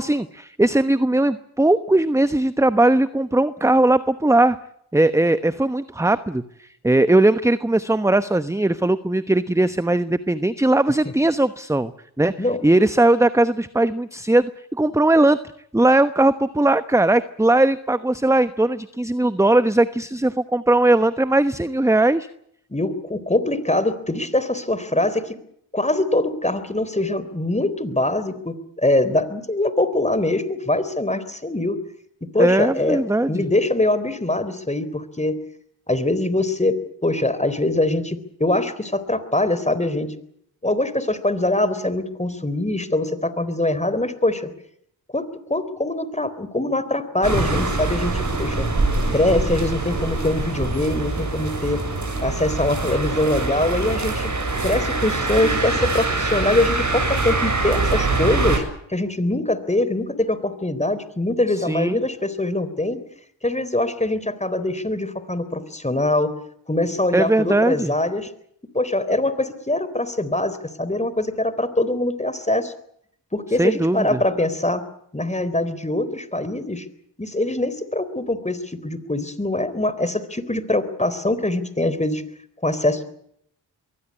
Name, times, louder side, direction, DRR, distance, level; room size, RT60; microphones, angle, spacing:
voice 1, 0.0-4.6 4.9-11.9 12.2-12.3 12.6-15.4 15.7-22.3 32.4-33.4 61.6-62.0 67.1-67.9 73.6-74.2, right 2 dB, 5° right, 13 dB, 1.1 m, -19 dB
voice 2, 22.7-25.4 25.7-31.8 32.3-33.0 33.3-35.4 35.9-36.8 37.0-40.1 40.6-44.5 45.1-45.2 45.5-48.7 49.1-51.8 52.2-54.3 54.6-58.6 58.9-63.0 63.4-66.3 66.7-68.3 68.7-72.7 73.3-74.8 75.1-76.9 77.2-82.2 82.6-83.0, left 2 dB, 15° left, 14 dB, 3.8 m, -23 dB
sound 1, 47.2-58.6, right 3 dB, 40° right, 7.5 m, -24 dB
23.0 x 16.5 x 9.9 m, 0.70 s
supercardioid pair, 40°, 43 cm